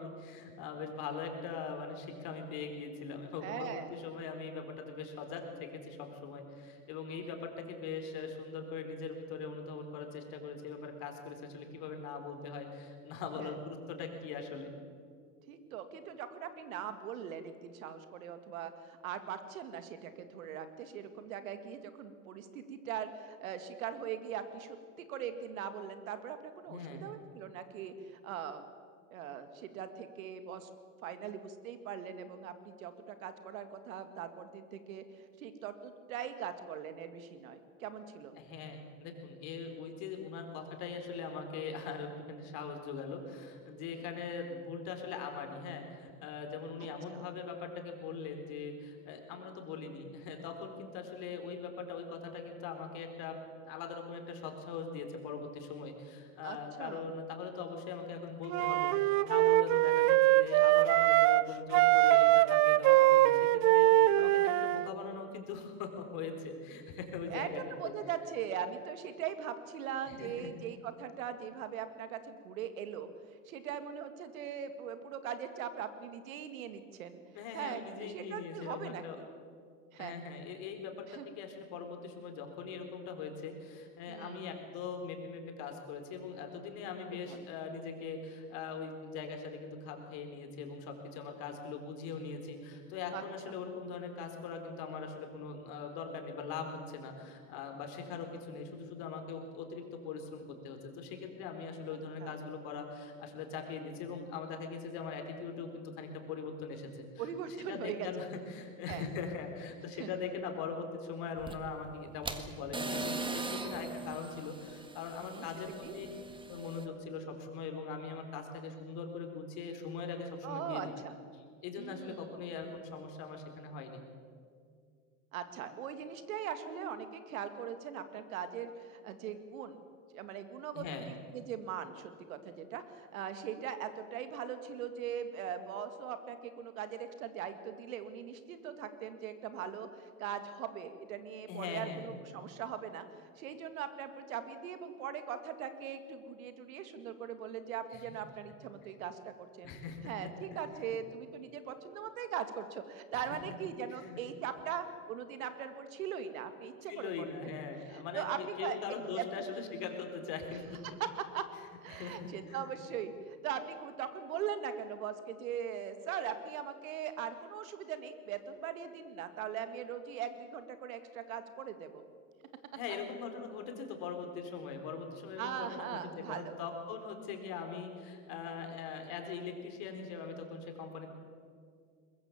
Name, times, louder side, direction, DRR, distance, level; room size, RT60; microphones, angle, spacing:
voice 1, 0.0-14.7 26.7-27.0 38.4-53.4 53.6-67.9 70.1-70.6 77.3-79.2 80.0-116.1 116.5-120.9 121.6-124.0 130.7-131.1 141.5-142.2 147.9-148.0 149.6-150.3 150.7-150.9 153.1-153.2 153.9-154.2 156.9-160.8 161.9-162.7 172.8-181.1, left 5 dB, 55° left, 4 dB, 4.3 m, -41 dB
voice 2, 3.4-3.9 13.4-13.5 15.5-24.8 25.1-28.6 29.1-30.7 31.0-38.3 43.9-44.0 47.1-47.3 56.4-57.1 67.3-73.1 73.5-77.2 77.5-79.3 79.9-80.2 81.1-81.3 84.1-84.4 87.1-87.4 93.1-93.2 101.9-102.3 107.2-108.1 108.9-109.1 110.0-110.1 115.2-115.5 115.8-115.9 120.4-121.1 121.8-122.3 125.3-129.8 130.1-143.0 143.4-149.7 150.1-157.3 157.9-158.8 159.1-159.2 161.1-161.4 161.8-172.0 175.4-176.5, right 8 dB, 70° right, 10 dB, 2.2 m, -40 dB
Wind instrument woodwind instrument, 58.5-61.4 61.7-64.9, right 17 dB, 40° right, 0.6 m, -24 dB
sound 1, 111.4-116.9, right 3 dB, 10° right, 1.8 m, -41 dB
22.0 x 21.0 x 7.3 m, 2.1 s
hypercardioid pair, 95°, 43 cm